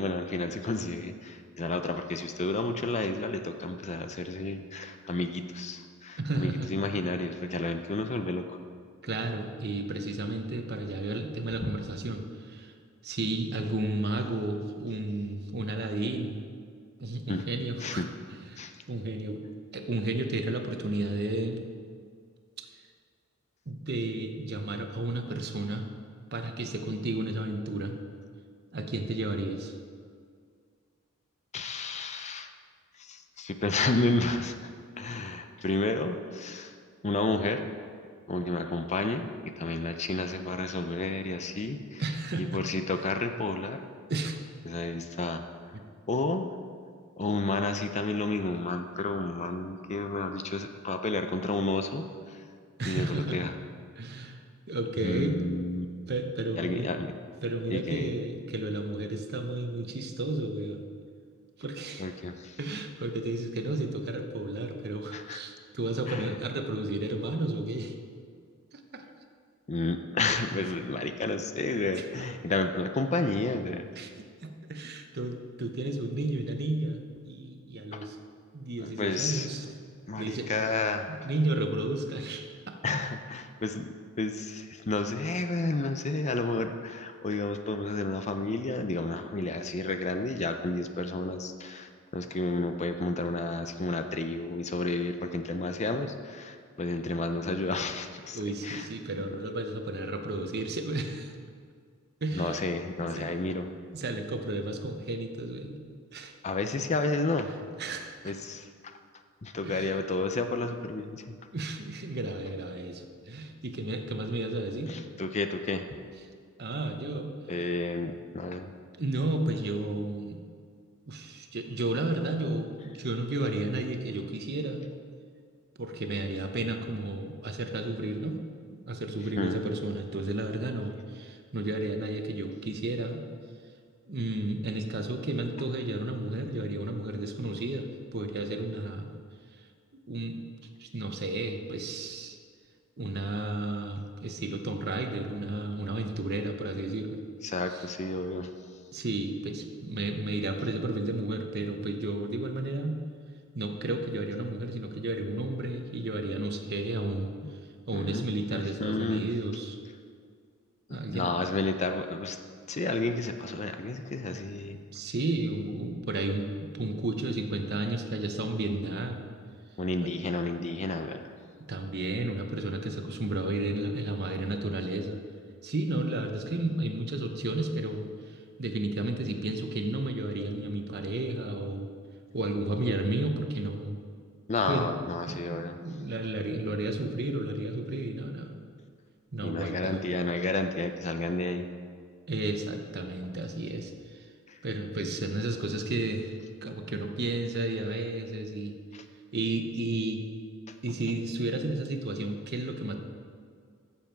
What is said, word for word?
Bueno, al final se consigue esa es la otra, porque si usted dura mucho en la isla, le toca empezar a hacerse amiguitos, amiguitos imaginarios, porque a la vez que uno se vuelve loco. Claro, y precisamente para ya ver el tema de la conversación, si algún mago, un, un Aladín, un, un genio, un genio, eh, un genio te diera la oportunidad de, de llamar a una persona para que esté contigo en esa aventura, ¿a quién te llevarías? Estoy pensando en dos. Primero, una mujer, como que me acompañe, y también la China se va a resolver y así, y por si toca repoblar, pues ahí está. O, o un man así también lo mismo, un man, pero un man que me ha dicho va a pelear contra un oso y eso lo pega. Ok, Mm, pe- pero, y alguien, alguien, pero y mira que, que, que lo de la mujer está muy, muy chistoso, weón. Porque, porque, porque te dices que no, si toca repoblar, pero tú vas a poner a reproducir hermanos o qué. mm, pues marica, no sé, güey. Y también por la compañía, güey. Tú, tú tienes un niño y una niña y, y a los dieciséis Pues, años te dice, marica, niño, reproduzca. pues, pues, no sé, güey, no sé, a lo mejor, o digamos, podemos hacer una familia, digamos, una familia así re grande, ya con diez personas, los que uno puede montar una, así como una tribu y sobrevivir, porque entre más seamos, pues entre más nos ayudamos. Uy, sí, sí, pero no los vayas a poner a reproducirse, güey. No sé, no sé, ahí miro. Salen con problemas congénitos, güey. A veces sí, a veces no. Pues tocaría, todo sea por la supervivencia. Grave, grave eso. ¿Y qué, me- qué más me ibas a decir? ¿Tú qué, tú qué? Ah, yo. Eh, no, No, pues yo, uf, yo, yo la verdad, yo, yo no llevaría a nadie que yo quisiera, porque me daría pena como hacerla sufrir, ¿no? Hacer sufrir a esa mm, persona. Entonces, la verdad, no, no llevaría a nadie que yo quisiera. Mm, en el caso que me antoje llevar una mujer, llevaría a una mujer desconocida. Podría ser una, un, no sé, pues, una estilo Tomb Raider, una, una aventurera, por así decirlo. exacto, sí, obvio. Sí, pues me, me irá por ese perfil de mujer, pero pues yo de igual manera no creo que llevaría una mujer, sino que llevaría un hombre y llevaría, no sé, a un, a un ex militar de Estados Mm, Unidos, a no, alguien, es militar. Pues, sí, alguien que se pasó, alguien que sea así. sí, o por ahí un, un cucho de cincuenta años que haya estado en Vietnam, Un indígena, un indígena, güey. también una persona que está acostumbrada a vivir en la, en la madre naturaleza. Sí, no, la verdad es que hay, hay muchas opciones, pero definitivamente sí pienso que no me llevaría ni a mi pareja o, o algún familiar mío, porque no, pues No, no, sí, obvio. la- la haría- lo haría sufrir o lo haría sufrir y no, no, no Y no hay aguanta. garantía, no hay garantía de que salgan de ahí. Exactamente, así es. Pero pues son esas cosas que como que uno piensa y a veces y, y, y, y si estuvieras en esa situación, ¿qué es lo que más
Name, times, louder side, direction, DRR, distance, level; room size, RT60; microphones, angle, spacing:
voice 1, 0.0-8.6 11.6-11.8 17.3-17.5 17.8-18.1 18.6-18.8 31.5-32.5 33.0-34.7 35.0-36.8 37.0-37.7 38.3-42.0 42.4-43.8 44.7-45.4 46.1-46.5 47.2-52.4 52.8-53.5 55.0-55.9 56.6-57.1 57.7-58.1 62.0-62.6 65.1-65.4 66.1-66.4 69.7-73.9 77.9-78.1 78.8-79.5 80.1-81.2 82.8-83.9 84.2-98.9 102.3-103.8 106.4-107.5 108.2-109.0 109.4-111.3 114.9-115.9 117.5-118.7 129.4-129.6 147.4-148.5 157.4-157.5 157.9-158.3 158.5-159.3 160.9-162.4 162.7-164.8 169.8-171.3 184.5-185.8 189.4-191.7 194.5-194.6 198.9-199.0 200.7-200.8, left 2 dB, 30° left, 8 dB, 0.5 m, -31 dB
voice 2, 6.2-6.7 9.0-12.7 13.0-16.4 17.0-18.0 18.5-19.4 19.7-21.6 22.6-22.7 23.7-25.9 26.3-28.0 28.7-29.7 42.0-42.4 44.1-44.4 52.8-53.4 54.0-54.4 54.7-55.4 56.1-56.9 57.4-60.9 61.6-62.1 62.6-67.9 68.7-69.0 71.9-72.0 74.0-78.2 78.5-79.7 80.2-80.5 81.1-82.8 98.3-101.3 102.2-102.6 103.0-103.3 103.9-105.8 106.1-106.3 107.8-108.2 109.6-109.9 111.5-114.9 116.6-117.3 119.0-120.4 121.1-124.8 125.8-128.4 128.8-133.2 134.1-139.1 140.1-140.4 140.8-142.4 143.0-147.2 147.7-147.8 148.9-153.0 153.5-157.3 157.9-159.8 160.9-161.3 164.9-169.3 170.0-170.1 171.7-175.2 175.6-181.9 182.3-184.0 184.7-184.9 185.2-188.5 189.3-190.0 192.3-194.3 194.6-196.4 196.6-198.8 199.3-200.2 200.8-202.9, right 2 dB, 50° right, 6 dB, 0.9 m, -32 dB
14.0 x 7.2 x 4.6 m, 2.1 s
head